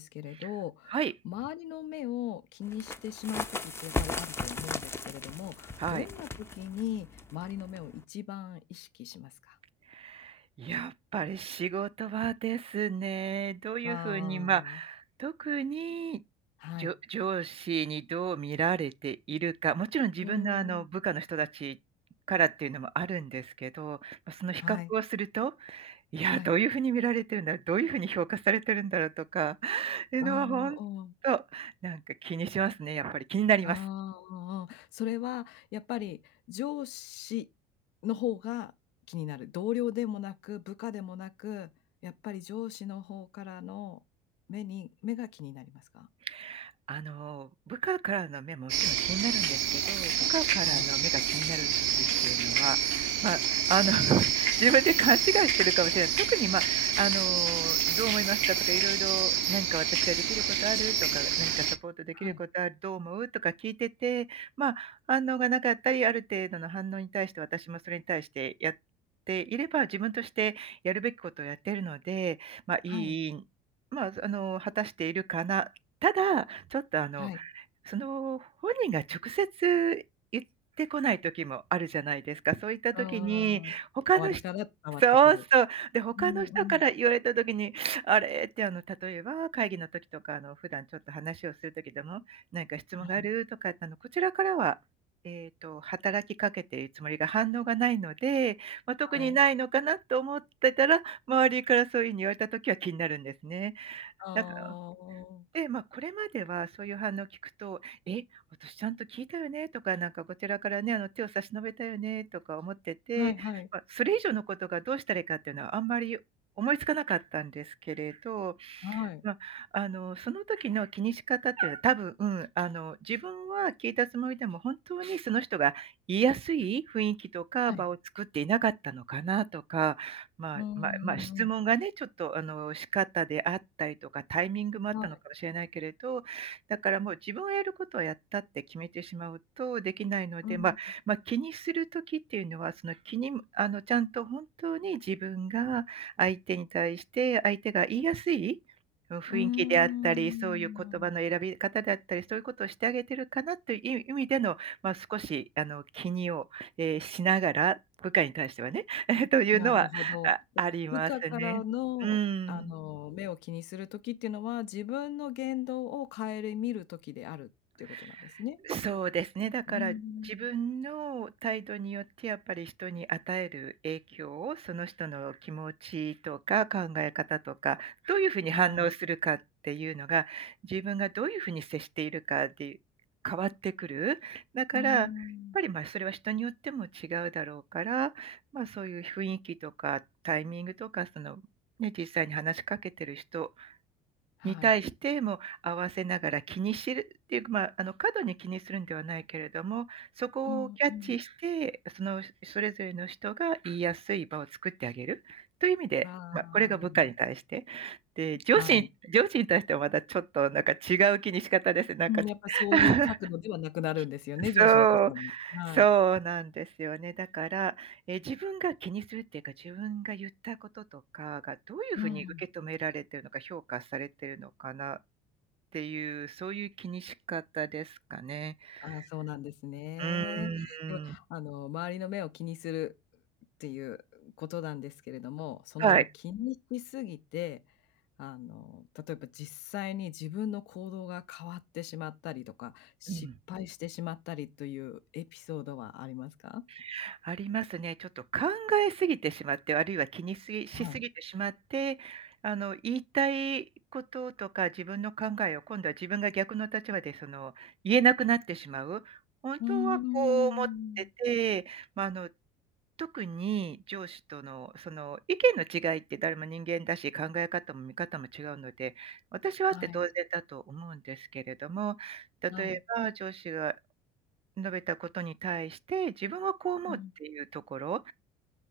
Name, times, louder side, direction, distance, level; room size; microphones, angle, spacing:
voice 1, 0.0-1.0 1.2-9.6 13.8-14.8 16.6-16.9 20.2-20.9 24.6-24.9 26.3-26.5 30.2-31.1 33.6-37.5 38.0-38.7 39.1-41.7 42.0-44.0 44.5-46.1 50.6-50.9 62.1-62.4 72.9-73.2 77.2-77.4 82.9-83.7 84.1-85.0 85.3-85.4 86.2-86.8 93.0-93.3 99.0-99.4 104.2-105.5 113.2-113.7 118.8-119.2 127.6-127.9 130.5-131.5 134.9-135.2 140.4-140.8 149.3-151.1 159.5-160.3 160.9-162.2 162.5-167.5 167.8-168.6 169.7-170.5 178.5-178.9 184.7-185.6 194.4-194.7 200.5-201.1 206.0-207.0 208.5-208.9 212.1-215.9 222.0-222.4 228.8-232.9 233.6-237.6 238.2-246.6 250.7-251.0 259.6-261.1 269.7-270.0 272.5-272.8 276.9-277.1, left 13 dB, 55° left, 0.7 m, -37 dB
sound 1, 2.7-8.0, left 3 dB, 10° left, 0.7 m, -37 dB
voice 2, 9.9-16.2 16.8-21.8 22.3-30.8 31.2-33.8 46.2-68.7 69.3-73.4 73.9-75.7 76.0-80.0 80.3-80.4 80.8-84.4 85.0-94.8 95.2-104.7 105.5-107.3 107.6-108.2 108.6-113.3 113.9-116.2 116.6-135.1 135.4-138.4 138.7-148.6 149.1-161.6 162.0-162.7 167.8-169.9 170.2-182.8 183.2-185.3 185.5-191.4 191.8-193.7 194.4-206.1 206.3-212.1 212.5-213.2 214.4-225.0 225.7-229.1 230.0-231.2 235.8-236.1 243.1-243.3 246.7-253.6 253.9-259.2 259.4-260.7 261.0-262.3 263.0-273.7 274.6-278.1, right 8 dB, 30° right, 0.5 m, -31 dB
sound 2, 48.7-61.8, right 11 dB, 65° right, 0.7 m, -28 dB
7.1 x 3.0 x 5.1 m
hypercardioid pair, 65°, 21 cm